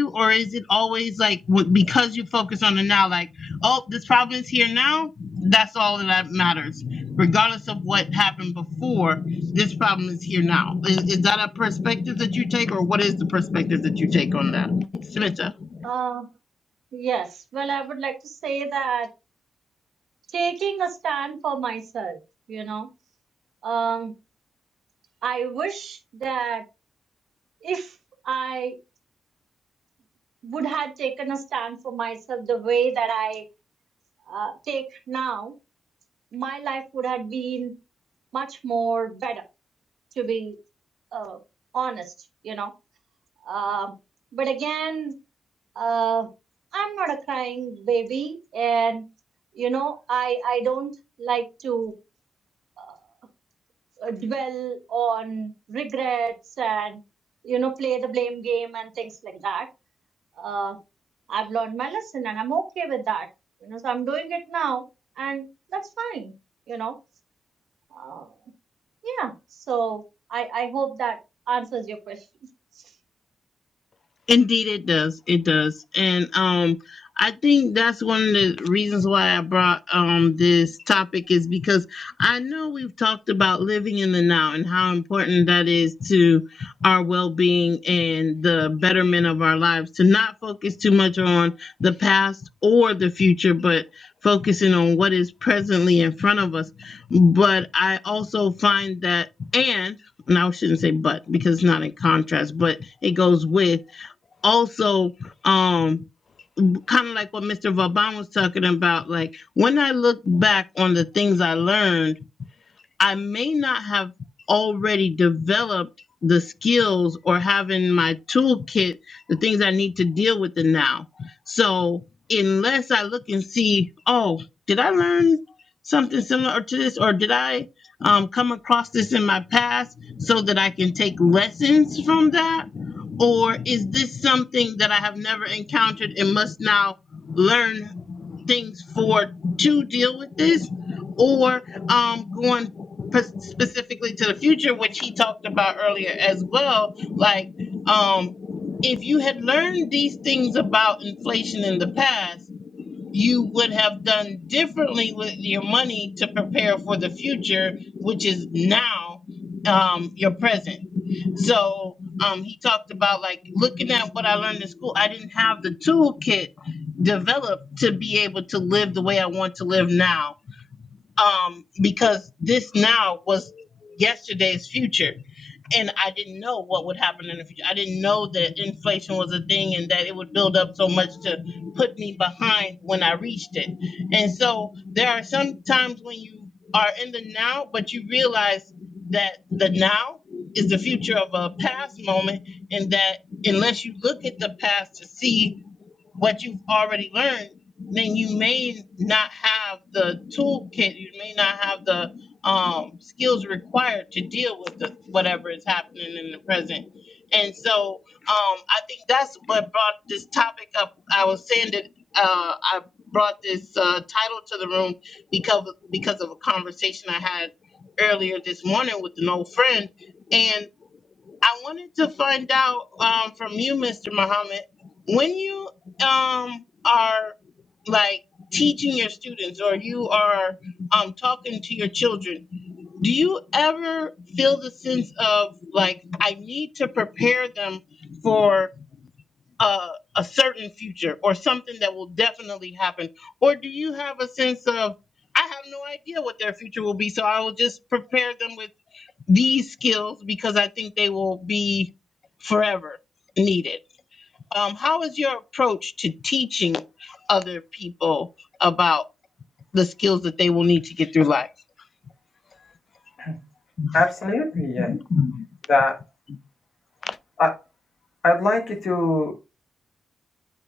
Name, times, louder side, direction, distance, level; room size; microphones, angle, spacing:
voice 1, 0.0-15.9 74.3-92.4 92.6-100.0 100.3-104.1 104.4-106.0 106.6-112.2 113.0-114.1 114.5-115.9 116.2-122.0 122.3-125.4 125.9-127.7 128.0-170.3 171.2-195.8 196.1-197.5 197.8-202.9 203.2-206.9 207.3-208.0 208.2-211.8 212.1-212.8 213.1-217.5 218.0-219.9 220.3-220.7 221.3-224.6 225.1-225.7 226.0-227.3 227.9-228.2 228.5-237.8 238.1-238.7 239.6-244.9 245.3-248.7 248.9-251.9 252.4-253.0 253.4-253.8 254.5-258.3 258.6-259.0 259.7-261.5 263.8-264.0 264.5-265.5 267.0-267.2, left 5 dB, 50° left, 0.4 m, -22 dB
voice 2, 15.8-16.3 16.9-19.1 20.3-22.2 22.5-22.9 23.6-24.1 25.2-26.6 27.6-27.9 28.2-28.8 30.4-33.4 34.3-35.5 36.3-37.7 38.3-39.4 40.2-40.5 41.1-41.4 41.7-42.1 42.4-42.7 43.4-43.9 44.3-45.1 45.7-46.3 46.7-49.0 49.5-50.9 51.2-51.9 52.8-53.0 54.0-57.0 57.4-59.7 60.4-60.8 61.3-63.3 63.6-64.8 65.2-66.3 66.7-66.9 67.9-68.3 69.0-69.3 69.7-70.0 70.3-71.2 71.5-72.2 72.7-72.8, right 6 dB, 85° right, 1.1 m, -27 dB
voice 3, 263.9-264.9 265.7-266.0 267.4-267.6 268.2-269.3, left 2 dB, 70° left, 1.4 m, -21 dB
8.9 x 4.8 x 2.4 m
cardioid pair, 90°, 0 cm